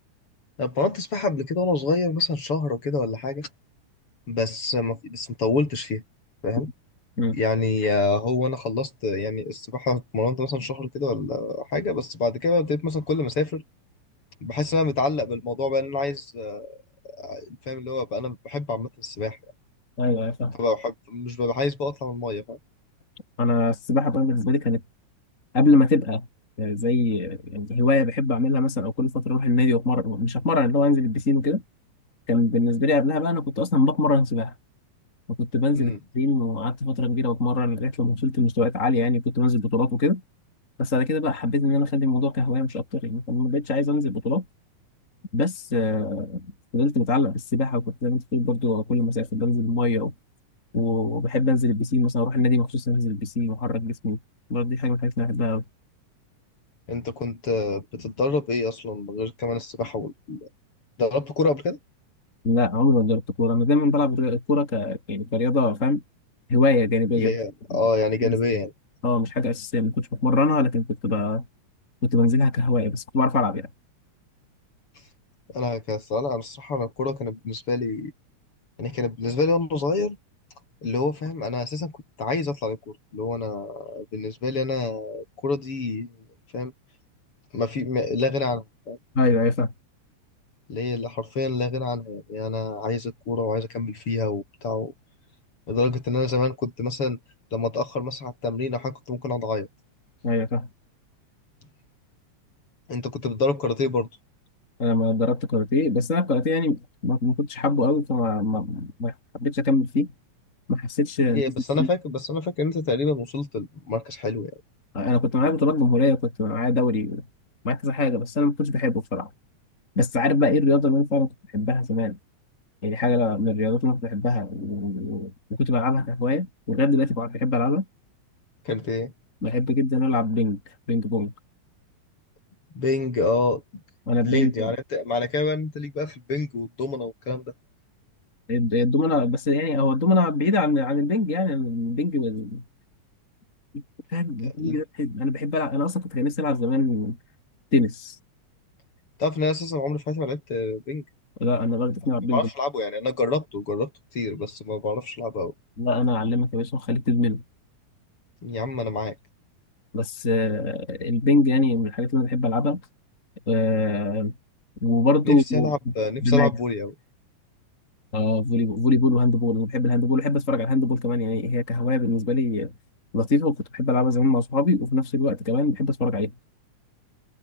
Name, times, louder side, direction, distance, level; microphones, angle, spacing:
voice 1, 0.6-3.5 4.3-6.0 6.4-6.7 7.3-13.6 14.4-16.8 17.2-19.4 20.6-22.6 35.7-36.0 56.9-60.5 61.0-61.8 67.2-68.7 75.5-78.1 78.8-80.2 80.8-81.9 82.2-86.1 86.5-86.7 87.5-89.0 90.7-94.9 95.7-97.2 97.5-99.7 102.9-104.1 111.2-114.5 126.0-126.1 128.7-129.1 132.8-133.6 134.2-137.4 144.4-144.8 149.2-151.0 152.3-155.5 158.4-159.2 165.3-166.9, left 3 dB, 45° left, 5.5 m, -27 dB
voice 2, 20.0-20.6 23.4-24.8 25.5-26.3 26.6-31.6 32.3-34.5 35.3-40.2 40.8-44.4 45.3-50.1 50.7-54.2 54.5-55.6 62.4-66.0 66.5-67.4 68.2-68.4 69.0-71.4 72.0-73.7 89.1-89.7 100.2-100.7 104.8-109.1 109.4-110.1 110.7-111.4 111.8-111.9 114.9-117.2 117.6-119.3 120.0-122.2 122.8-127.8 129.4-130.6 130.9-131.3 134.1-134.7 138.5-142.6 143.7-143.8 144.1-147.2 147.7-148.2 151.4-152.5 155.8-157.4 159.9-162.8 163.5-164.3 164.8-165.7 166.2-166.5 168.1-172.7 173.1-176.3, left 3 dB, 25° left, 4.2 m, -23 dB
omnidirectional pair, 3.4 m